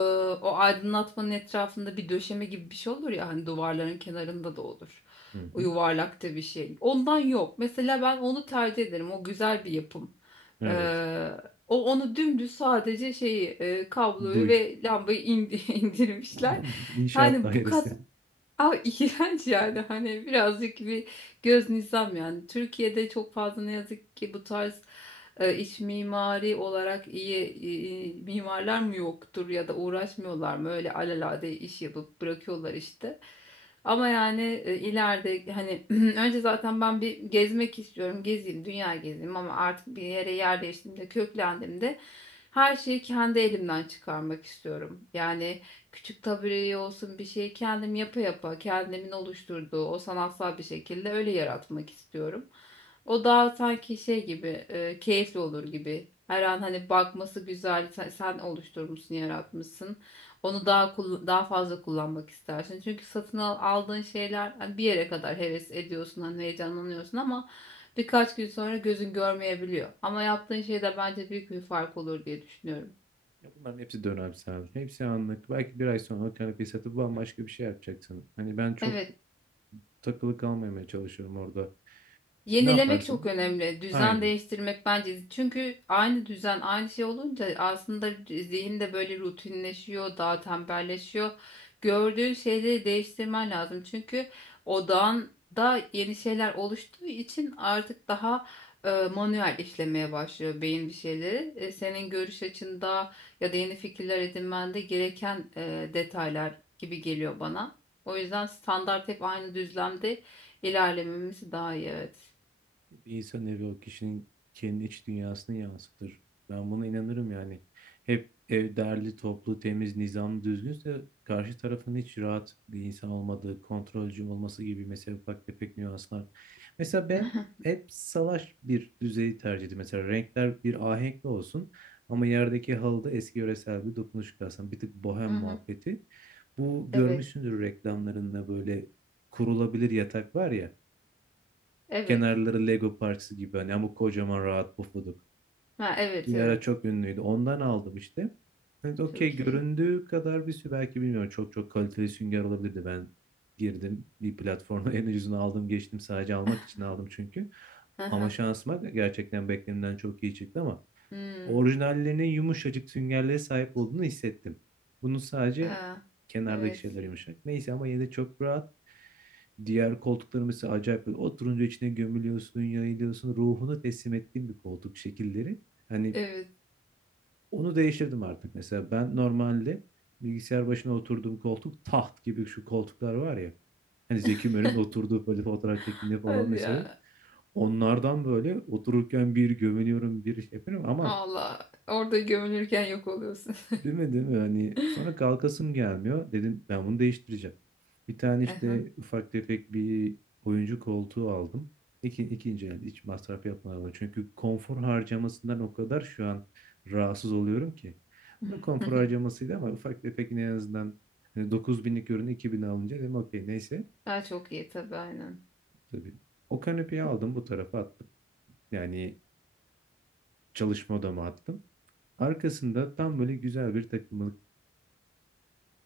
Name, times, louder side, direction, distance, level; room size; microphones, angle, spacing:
voice 1, 0.0-11.4 11.7-17.8 18.6-56.0 56.3-72.9 78.8-79.1 82.5-106.5 106.8-107.7 108.1-112.3 127.1-127.4 135.3-135.6 136.9-137.2 141.9-142.2 145.8-146.6 149.1-149.6 156.5-156.7 158.0-158.3 161.1-161.7 165.6-166.0 166.5-166.8 176.1-176.4 184.2-184.7 185.8-186.8 191.0-191.6 191.9-193.8 194.8-195.1 198.5-198.8 208.4-209.1 214.1-215.4, left 1 dB, 15° left, 0.4 m, -30 dB
voice 2, 5.3-5.7 10.6-10.9 14.2-14.5 16.4-17.7 73.4-78.9 79.7-82.0 82.6-83.0 83.3-83.6 83.9-84.3 113.1-114.2 114.6-116.2 116.5-118.2 118.5-122.4 122.7-127.3 127.6-135.6 135.9-138.9 139.3-140.7 142.1-145.1 146.3-148.3 148.8-153.1 153.6-157.8 158.1-160.8 161.4-164.5 165.0-165.8 166.3-168.6 169.0-169.1 169.6-175.6 175.9-176.2 177.5-179.8 180.2-183.5 184.1-186.8 187.3-191.1 193.8-197.5 198.1-200.1 200.5-201.6 202.0-207.9 208.2-210.9 211.4-213.8 215.9-216.2 216.5-217.8 218.7-219.1 220.5-221.6 222.2-224.4, right 3 dB, 50° right, 0.4 m, -31 dB
5.2 x 2.4 x 4.1 m
head